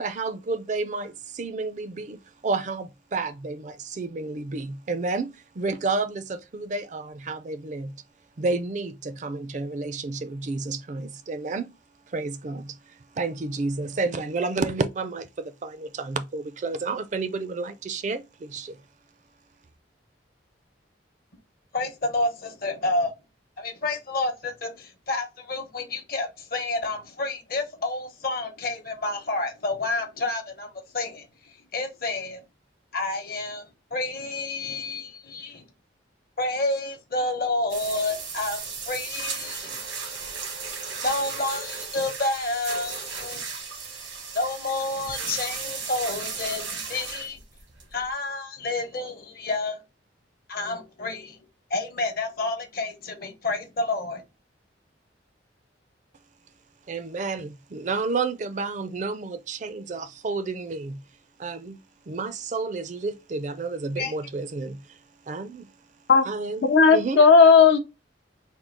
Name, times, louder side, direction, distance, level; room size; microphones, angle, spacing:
voice 1, 0.0-2.2 2.4-8.0 8.4-11.7 12.1-18.8 56.9-61.0 61.4-61.8 62.1-65.0 65.3-65.7 66.3-67.2, right 3 dB, 40° right, 0.4 m, -30 dB
voice 2, 21.7-23.1 23.6-31.3 31.7-32.4 32.9-35.7 36.4-39.8 41.0-43.4 44.3-47.4 47.9-49.8 50.5-51.4 51.7-54.2 64.0-64.1, left 2 dB, 50° left, 0.9 m, -29 dB
sound 1, 37.7-48.1, right 5 dB, 90° right, 1.2 m, -35 dB
voice 3, 66.6-67.8, left 5 dB, 70° left, 0.5 m, -14 dB
3.6 x 2.3 x 4.5 m
head